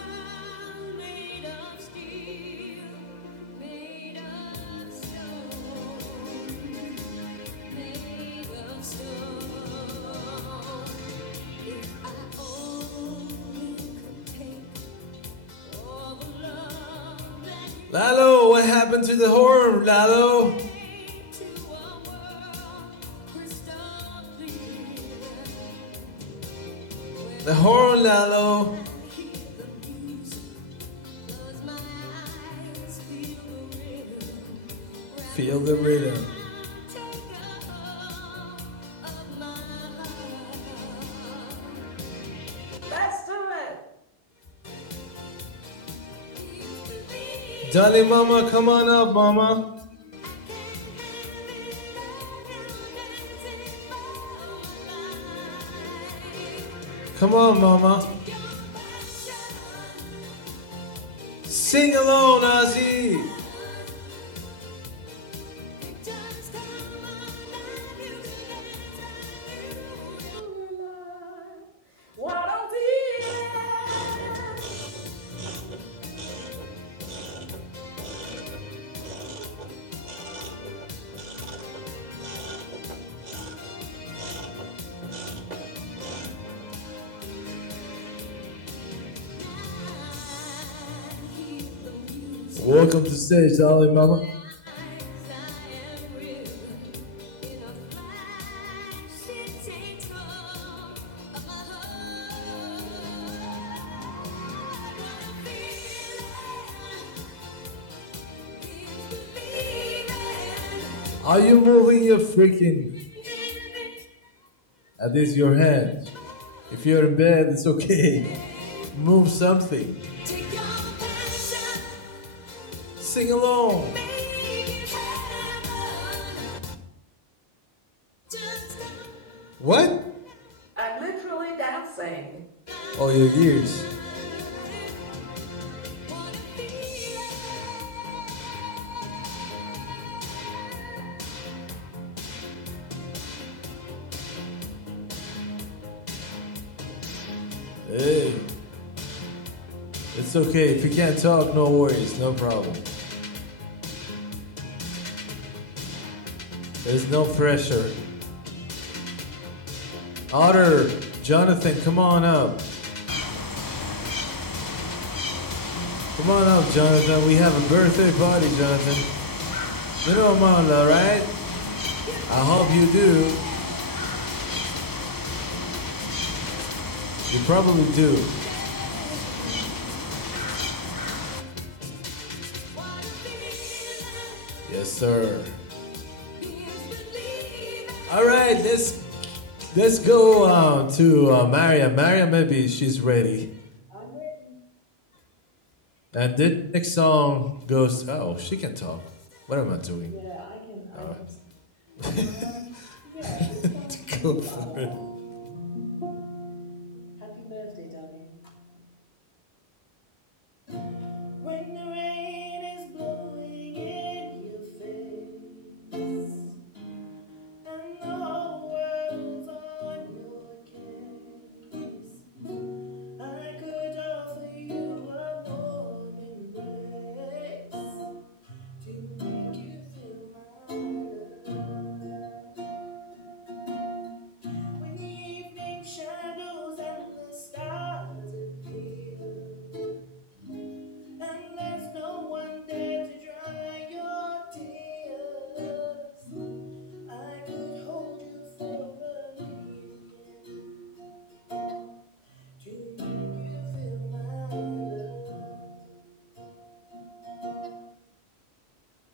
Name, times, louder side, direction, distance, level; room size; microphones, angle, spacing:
voice 1, 0.0-43.0 44.6-70.4 73.9-114.1 115.0-126.6 128.3-129.9 130.2-130.7 132.7-193.7 196.1-200.1 201.0-201.2 201.9-203.5 203.9-204.9, left 3 dB, 45° left, 1.2 m, -25 dB
voice 2, 42.8-43.8 70.3-71.6 72.2-74.7 130.8-132.4, right 1 dB, 10° right, 3.4 m, -29 dB
sound 1, 73.1-86.7, right 3 dB, 40° right, 1.3 m, -40 dB
sound 2, 163.1-181.4, left 3 dB, 25° left, 0.6 m, -32 dB
voice 3, 193.8-194.6 200.1-201.4 202.2-202.7 203.0-208.9 210.7-257.9, left 1 dB, 70° left, 3.1 m, -37 dB
11.0 x 7.0 x 6.2 m
omnidirectional pair, 1.1 m